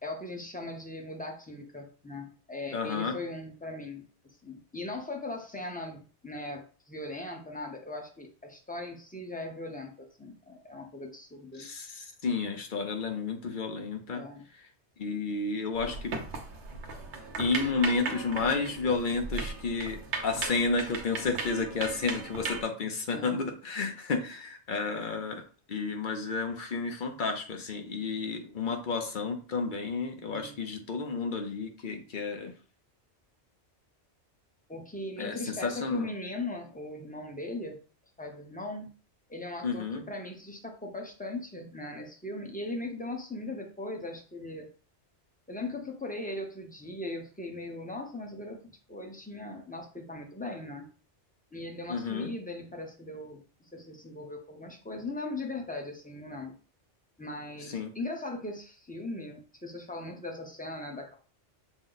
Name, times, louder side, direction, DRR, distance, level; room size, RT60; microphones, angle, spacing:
voice 1, 0.0-11.7 14.1-14.4 23.1-23.5 30.3-30.5 34.7-37.8 38.2-38.9 39.3-44.7 45.5-50.9 51.5-56.5 57.2-61.1, left 2 dB, 10° left, 2 dB, 0.7 m, -39 dB
voice 2, 2.7-3.2 11.5-14.2 15.0-16.1 17.4-25.4 25.7-32.5 35.2-36.1 39.6-40.0 51.9-52.3 57.6-57.9, left 4 dB, 50° left, 5 dB, 0.7 m, -31 dB
sound 1, 15.7-22.6, right 4 dB, 75° right, 1.1 m, -37 dB
6.2 x 2.1 x 3.9 m, 0.39 s
omnidirectional pair, 1.2 m